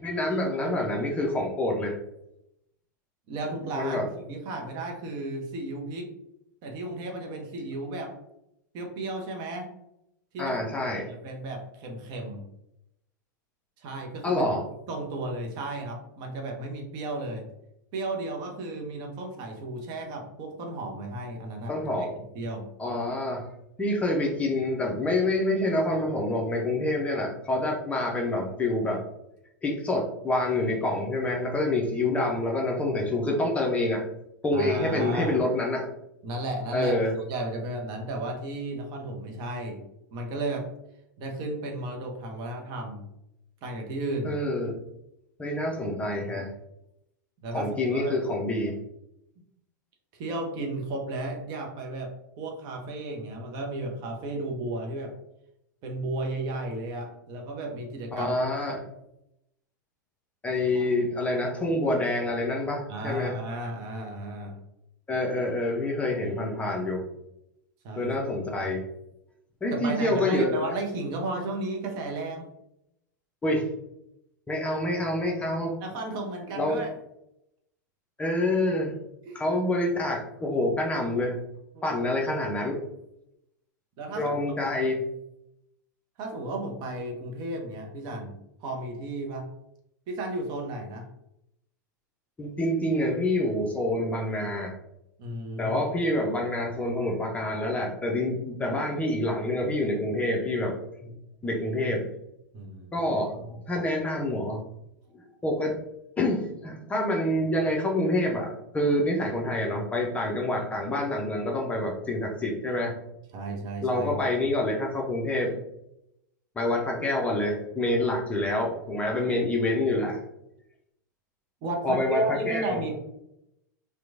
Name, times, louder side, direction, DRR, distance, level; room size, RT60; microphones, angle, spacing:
voice 1, 0.0-2.0 3.7-4.1 10.4-11.1 14.2-14.6 21.7-22.1 22.8-23.5 23.8-29.0 29.6-34.0 34.4-35.9 36.7-37.1 44.2-44.7 45.4-46.5 47.5-48.7 58.1-58.8 60.4-63.4 65.1-67.1 68.0-68.8 69.6-70.7 73.4-73.7 74.5-75.8 76.5-76.8 78.2-78.9 79.3-81.4 81.8-82.8 84.2-85.0 92.4-94.7 95.6-100.7 101.0-101.1 101.4-102.1 102.9-104.6 105.1-105.8 106.2-112.9 113.8-115.5 116.6-120.2 121.8-122.8, left 1 dB, 15° left, 0 dB, 0.5 m, -27 dB
voice 2, 3.3-6.1 6.6-8.1 8.7-9.7 10.3-10.6 10.8-12.4 13.8-14.5 14.9-17.4 17.9-21.7 22.3-22.7 34.5-35.3 36.2-37.0 37.3-39.8 40.1-40.7 41.2-43.0 43.6-44.3 46.3-46.5 47.4-48.2 50.1-55.1 55.8-58.3 58.7-58.8 60.7-60.9 62.9-64.6 67.8-68.1 69.7-72.5 75.8-76.9 79.3-79.4 81.7-82.0 84.0-84.4 86.2-89.5 90.1-91.1 95.2-95.8 102.5-103.1 113.3-114.2 121.6-123.0, right 2 dB, 40° right, 2 dB, 0.6 m, -34 dB
2.9 x 2.2 x 2.5 m, 0.83 s
figure-of-eight pair, 95°, 10 cm